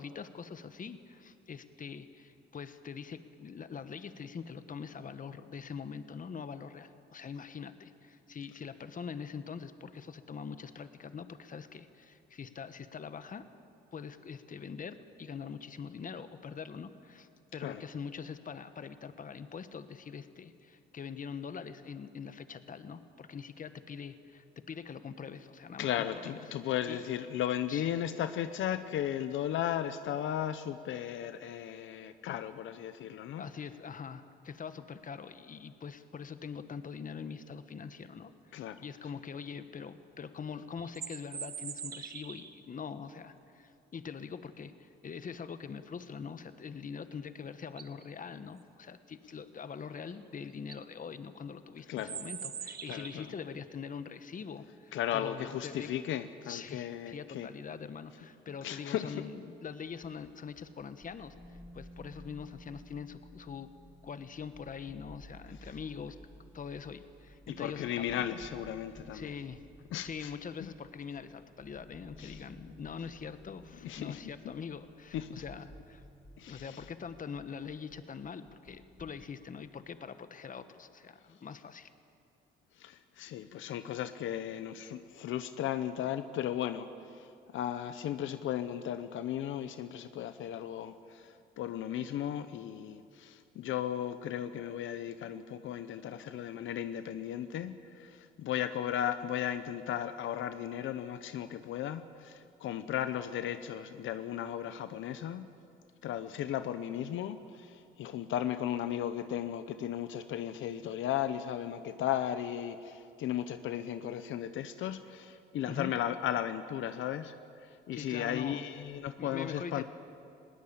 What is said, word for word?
cositas, cosas así, este, pues te dice, la, las leyes te dicen que lo tomes a valor de ese momento, ¿no? No a valor real. O sea, imagínate, si, si la persona en ese entonces, porque eso se toma muchas prácticas, ¿no? Porque sabes que si está, si está a la baja, puedes este, vender y ganar muchísimo dinero o perderlo, ¿no? Pero claro, lo que hacen muchos es para, para evitar pagar impuestos, decir este, que vendieron dólares en, en la fecha tal, ¿no? Porque ni siquiera te pide, te pide que lo compruebes. O sea, nada claro, más tú, tú puedes decir, lo vendí en esta fecha que el dólar estaba súper eh, caro, por así decirlo, ¿no? Así es, ajá, que estaba súper caro y, y pues por eso tengo tanto dinero en mi estado financiero, ¿no? Claro. Y es como que, oye, pero, pero ¿cómo, cómo sé que es verdad? Tienes un recibo y no, o sea... Y te lo digo porque eso es algo que me frustra, ¿no? O sea, el dinero tendría que verse a valor real, ¿no? O sea, a valor real del dinero de hoy, ¿no? Cuando lo tuviste claro, en ese momento. Y claro, si lo hiciste claro, deberías tener un recibo. Claro, algo que justifique. Sí, que, sí, a totalidad, que... hermano. Pero te digo, son, las leyes son, son hechas por ancianos. Pues por esos mismos ancianos tienen su, su coalición por ahí, ¿no? O sea, entre amigos, todo eso. Y, y por criminales, seguramente también. Sí. Sí, muchas veces por criminales a totalidad, ¿eh? Aunque digan, no, no es cierto, no es cierto, amigo. O sea, o sea, ¿por qué tan, tan, la ley hecha tan mal? Porque tú la hiciste, ¿no? ¿Y por qué? Para proteger a otros, o sea, más fácil. Sí, pues son cosas que nos frustran y tal, pero bueno, uh, siempre se puede encontrar un camino y siempre se puede hacer algo por uno mismo y yo creo que me voy a dedicar un poco a intentar hacerlo de manera independiente. Voy a cobrar, voy a intentar ahorrar dinero lo máximo que pueda, comprar los derechos de alguna obra japonesa, traducirla por mí mismo y juntarme con un amigo que tengo que tiene mucha experiencia editorial y sabe maquetar y tiene mucha experiencia en corrección de textos y lanzarme a la, a la aventura, ¿sabes? Y sí, si claro, ahí nos podemos expandir...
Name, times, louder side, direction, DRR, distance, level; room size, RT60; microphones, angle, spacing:
voice 1, 0.0-13.4 13.9-27.0 27.7-27.9 33.4-56.0 56.4-63.7 64.0-66.2 66.5-68.3 69.1-69.6 70.0-76.0 76.5-81.9 115.6-116.0 117.9-118.7 119.2-119.8, left 6 dB, 40° left, 11 dB, 1.3 m, -43 dB
voice 2, 25.8-33.5 38.5-38.8 51.9-52.2 52.9-53.3 54.9-57.5 58.6-59.2 67.5-69.3 69.9-70.3 72.2-72.4 73.8-74.2 75.1-75.3 76.4-76.8 82.8-86.9 87.1-87.3 87.5-105.5 106.0-117.3 117.6-119.8, left 10 dB, 80° left, 11 dB, 0.8 m, -36 dB
sound 1, 40.8-42.6 47.1-47.2 47.6-48.0 50.1-50.2 50.5-50.8 52.0-53.4, right 7 dB, 50° right, 1.4 m, -42 dB
sound 2, 59.8-79.3, left 1 dB, 15° left, 1.9 m, -55 dB
21.0 x 18.0 x 8.7 m, 2.5 s
cardioid pair, 90°, 20 cm